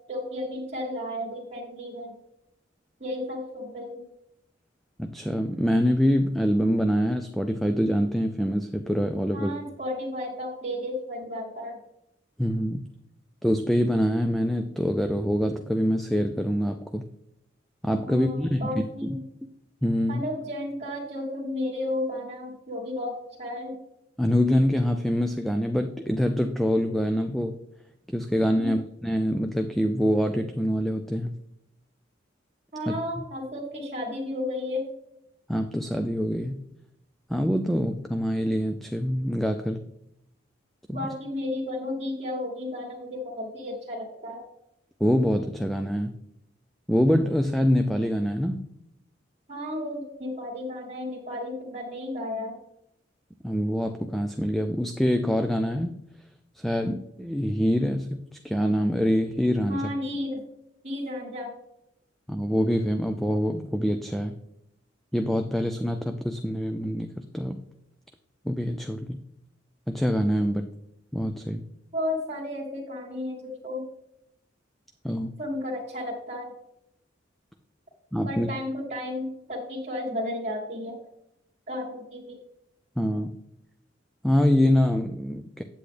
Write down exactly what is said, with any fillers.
जो कि अभी चल रहा है रिसेंटली में, यही सब सुन रही हूँ। अच्छा, मैंने भी एल्बम बनाया है। स्पॉटिफाई तो जानते हैं, फेमस है पूरा ऑल ओवर। हाँ, स्पॉटिफाई का प्लेलिस्ट बन जाता है। हम्म। तो उस पे ही बनाया है मैंने, तो अगर होगा तो कभी मैं शेयर करूँगा आपको। आपका भी हाँ, बना है बाकी कि? हम्म। अनूप जैन का जो तुम मेरे हो गाना, वो भी बहुत अच्छा है। अनूप जान के हाँ फेमस है गाने, बट इधर तो ट्रोल हुआ है ना वो, कि उसके गाने हम्म, अपने मतलब कि वो ऑटो ट्यून वाले होते हैं। हाँ, अच्छा। अब तो उसकी शादी भी हो गई है। आप तो शादी हो गई है। हाँ वो तो कमा ही लिए अच्छे गाकर। तो बस। बाकी मेरी बनोगी क्या होगी गाना मुझे बहुत ही अच्छा लगता है। वो बहुत अच्छा गाना है वो, बट शायद नेपाली गाना है ना। हाँ, वो नेपाली गाना है, नेपाली सिंगर ने ही गाया है। अब वो आपको कहाँ से मिल गया? उसके एक और गाना है शायद, हीर ऐसे कुछ, क्या नाम है, अरे हीर रांझा। हाँ, हीर, हीर रांझा। हाँ वो भी फेम वो, वो वो भी अच्छा है। ये बहुत पहले सुना था, अब तो सुनने में मन नहीं करता। वो भी है, छोड़ दी। अच्छा गाना है बट बहुत सही। बहुत सारे ऐसे गाने हैं जिसको ओ, सुनकर अच्छा लगता है। बट आपने। टाइम टू टाइम सबकी चॉइस बदल जाती है गानों की भी। हाँ हाँ, ये ना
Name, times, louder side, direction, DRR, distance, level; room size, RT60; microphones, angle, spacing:
voice 1, 0.1-2.1 3.0-4.0 9.3-11.8 18.1-19.2 20.1-23.8 28.6-28.8 32.7-34.9 40.9-44.4 49.5-52.6 59.7-60.4 60.8-61.5 71.9-73.8 75.4-76.5 78.2-81.0 81.7-82.4, left 1 dB, 40° right, -4 dB, 1.6 m, -33 dB
voice 2, 5.0-9.5 12.4-12.8 13.4-17.0 17.8-18.8 19.4-19.5 19.8-20.2 24.2-27.5 28.1-31.3 32.9-33.2 35.5-36.6 37.3-39.8 40.9-41.1 45.0-46.1 46.9-48.6 53.4-55.9 56.5-59.9 62.3-64.3 65.1-67.6 68.4-69.2 69.9-70.7 71.1-71.6 75.0-75.3 78.1-78.5 83.0-83.3 84.2-85.6, equal, ahead, 6 dB, 0.3 m, -25 dB
8.5 x 8.1 x 3.3 m, 0.79 s
head